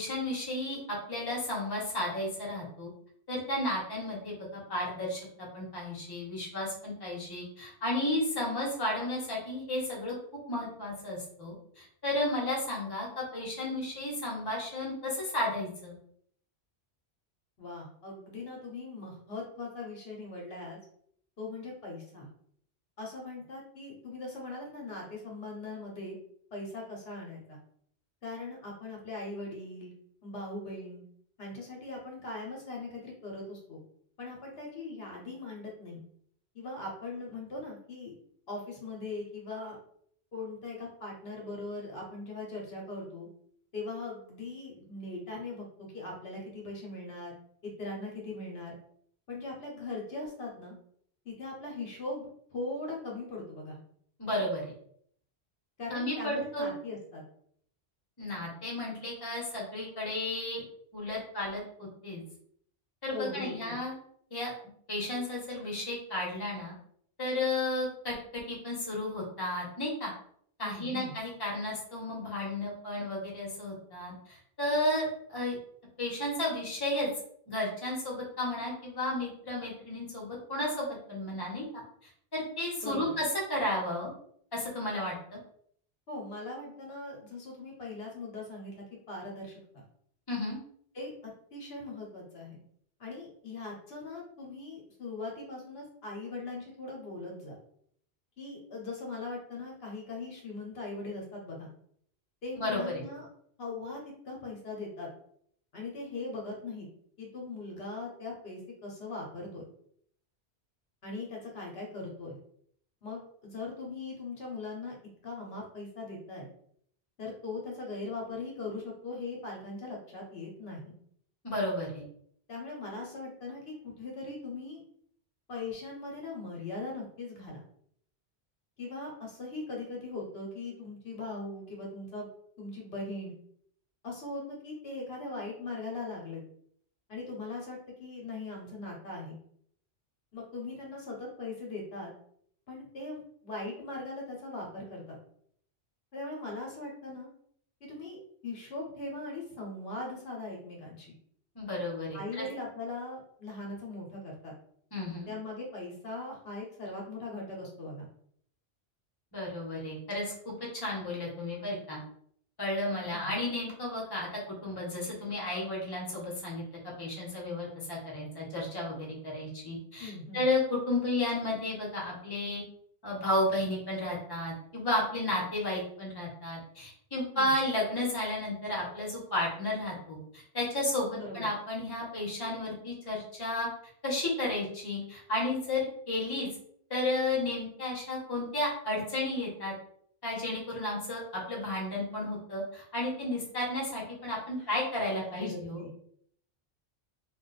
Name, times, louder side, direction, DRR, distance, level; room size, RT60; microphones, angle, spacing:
voice 1, 0.0-2.9 3.3-5.2 5.5-10.1 10.5-16.0 54.2-54.6 55.9-56.7 58.2-60.6 60.9-62.2 63.0-63.9 64.3-64.5 64.9-66.7 67.2-70.1 70.6-75.6 76.0-77.1 77.5-81.8 82.3-84.1 84.5-85.4 90.3-90.6 102.6-103.0 121.4-122.0 151.5-152.5 154.9-155.3 159.3-162.0 162.6-172.6 173.0-183.7 184.0-185.8 186.1-186.5 186.9-189.7 190.2-195.9, left 1 dB, 25° left, -3 dB, 0.9 m, -33 dB
voice 2, 17.6-20.8 21.4-22.3 23.0-26.2 26.5-27.6 28.2-29.9 30.2-31.0 31.4-33.8 34.2-36.0 36.5-38.1 38.5-39.8 40.3-43.3 43.7-47.3 47.6-48.8 49.3-50.8 51.2-53.8 55.8-57.2 63.1-63.8 70.6-71.2 82.8-83.2 86.1-89.8 90.9-92.6 93.0-97.6 98.4-101.7 102.4-103.3 103.6-105.1 105.7-106.9 107.2-109.7 111.0-112.4 113.0-114.9 115.2-116.5 117.2-120.9 122.5-124.8 125.5-127.6 128.8-132.3 132.6-133.3 134.0-136.4 137.1-139.3 140.3-142.1 142.7-145.2 146.1-147.3 147.8-151.2 152.1-154.5 155.3-158.1 163.1-163.3 170.0-170.5 177.3-177.6 181.1-181.5 194.6-194.7 195.1-195.9, left 3 dB, 70° left, -2 dB, 1.0 m, -40 dB
2.4 x 2.2 x 3.9 m, 0.65 s
omnidirectional pair, 1.1 m